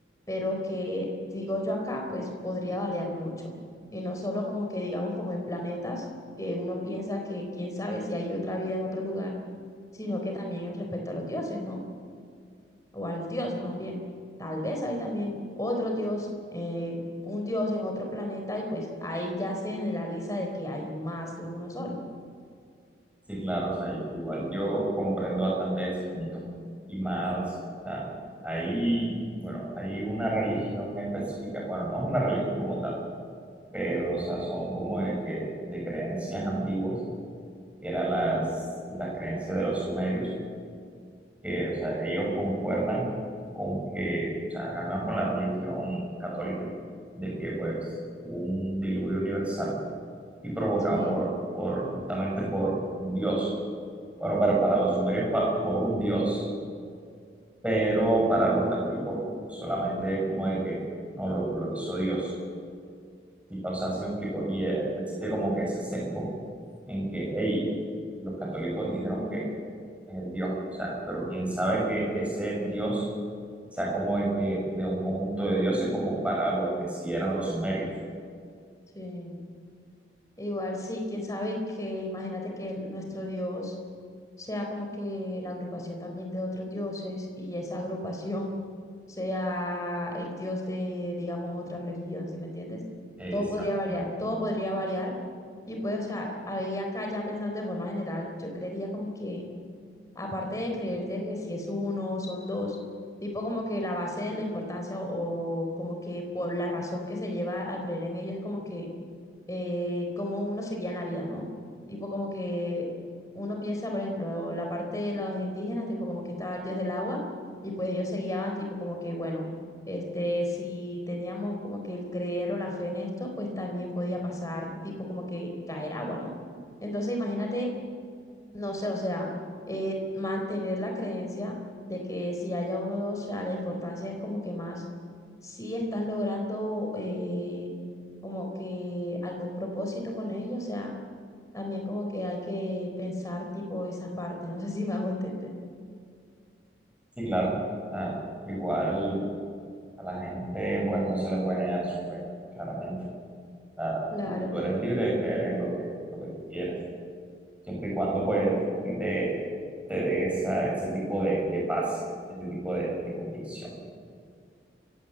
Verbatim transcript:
pero que digo yo acá, pues podría variar mucho. Y no solo como que digamos como en planetas, que uno piensa que quién sabe si hay otra vida en otro lugar, sino que también en respecto a los dioses, ¿no? O a los dioses más bien. Tal vez hay también otro dios, eh, un dios en otro planeta y pues ahí ya se generaliza de que hay más que uno solo. Sí, claro, o sea, igual yo comprendo bastante ese punto. Y más, o sea, ahí, bueno, hay una religión específica, bueno, no es una religión como tal, pero, o sea, son como de, que- de creencias antiguas, que era las, la creencia de los sumerios, que, o sea, ellos concuerdan con que, o sea, además con la religión católica, de que, pues, hubo un diluvio universal y provocado por, por- justamente por un dios. Bueno, para, para los sumerios, pa- por un dios, pero para los católicos solamente como de que no lo, lo hizo Dios. Y, o sea, sí me explico, y eh, existe como que ese sesgo en que, hey, los católicos dijeron que es el Dios, o sea, pero quién sabe que ese Dios sea como de, que- de un conjunto de dioses como para lo que sí eran los sumerios. Sí. E igual sí, quién sabe que imagínate que nuestro Dios sea como que la agrupación también de otros dioses y esa agrupación sea el dios de, digamos, otra religión, ¿sí me entiendes? Todo podría Exacto. variar, todo podría variar. Y pues, o sea, ahí acá ya pensando de forma general, yo creería como que, aparte de creer de que si es uno, son dos, tipo como que la base de la importancia o, o como que por la razón que se lleva a creer en ellos, como que eh, cómo uno seguía en la vida, ¿no? Tipo como que uno piensa, por ejemplo, la parte de los indígenas, tipo como que estaba el dios del agua, y pues ellos seguían, tipo como que, bueno, este, si teníamos como que el creer o la fe en esto, pues también podía pasar, tipo como que caer agua, ¿no? Entonces imagínate, no sé, o sea, eh, mantener la creencia de que si haya uno o dos, o sea, la importancia es como que más, si estás logrando eh, como que algún propósito con ello, o sea, también como que hay que pensar tipo esa parte, no sé si me hago entender. Sí, claro. Ah, igual a la gente, pues no se le puede negar su fe, claramente. Ah, tú, Claro, tú eres libre de creer en lo que, lo que tú quieras, siempre y cuando pues a ti te, te dé esa- ese tipo de, de paz, ese tipo de, de convicción.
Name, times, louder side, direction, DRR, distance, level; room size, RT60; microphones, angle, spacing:
voice 1, 0.3-3.5 3.9-6.1 6.4-9.4 9.9-11.8 12.9-14.0 14.4-22.0 50.9-51.2 78.9-79.4 80.4-83.7 84.4-88.5 89.1-92.8 93.3-95.1 95.7-99.4 100.1-102.8 103.2-108.9 109.5-111.5 111.9-112.9 113.3-117.2 117.6-119.5 119.9-126.3 126.8-127.7 128.5-129.3 129.7-131.5 131.8-134.8 135.4-137.7 138.2-140.9 141.5-145.5 154.1-154.5, left 1 dB, 20° left, 2 dB, 4.0 m, -32 dB
voice 2, 23.3-26.4 26.9-27.5 27.8-28.1 28.4-33.0 33.7-37.0 37.8-38.6 38.9-40.3 41.4-43.1 43.5-46.7 47.2-47.9 48.2-49.8 50.4-53.5 54.2-56.5 57.6-59.2 59.5-60.8 61.1-62.3 63.5-66.3 66.9-67.7 68.2-69.5 70.1-73.1 73.7-77.9 93.2-93.4 93.9-94.0 147.2-147.6 147.9-149.3 150.0-152.2 152.6-153.1 153.8-156.8 157.7-159.3 159.9-162.0 162.3-163.7, right 1 dB, 5° right, -4 dB, 7.0 m, -29 dB
28.0 x 16.5 x 7.7 m, 2.2 s
head